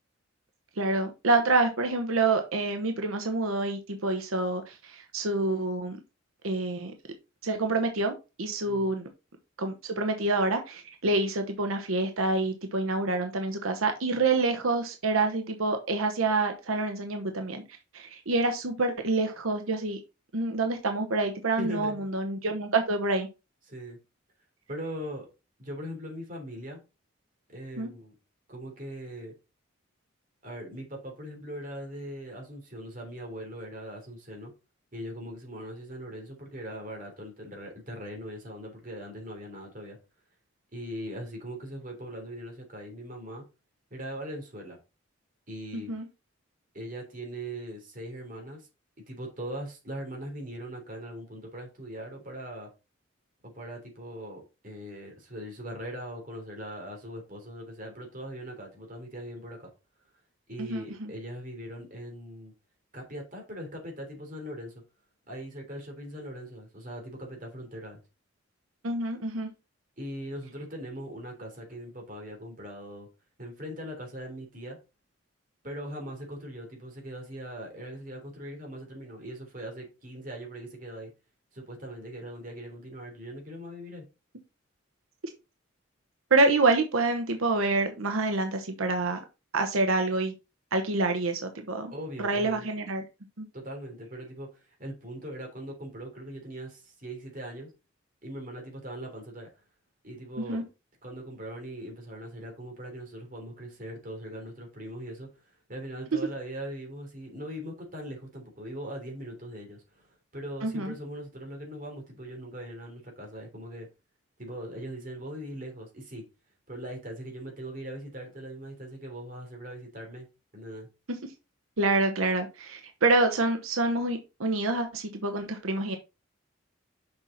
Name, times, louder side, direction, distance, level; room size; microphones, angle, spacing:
voice 1, 0.8-6.0 6.4-6.9 7.4-8.1 8.4-9.0 9.6-17.6 17.9-20.0 20.3-23.3 27.8-27.9 45.9-46.0 60.6-61.1 68.8-69.5 86.3-89.2 89.5-90.3 90.7-91.9 92.2-93.0 93.4-93.5 100.4-100.6 110.6-110.9 121.8-126.0, right 2 dB, 90° right, 1.0 m, -27 dB
voice 2, 21.6-22.0 23.7-24.0 24.7-25.3 25.6-26.8 27.5-28.1 28.5-29.3 30.4-34.5 34.9-40.0 40.7-43.4 43.9-44.8 45.5-45.9 46.7-48.7 49.1-52.7 53.4-59.7 60.5-62.5 62.9-64.8 65.3-68.0 70.0-73.1 73.4-74.8 75.6-81.1 81.5-84.0 91.9-92.6 93.5-94.5 94.8-97.7 98.2-99.5 100.0-100.6 101.0-105.3 105.7-110.1 110.3-113.9 114.4-116.2 116.7-120.3 120.5-120.9, equal, 40° right, 3.4 m, -40 dB
6.9 x 5.7 x 4.0 m
head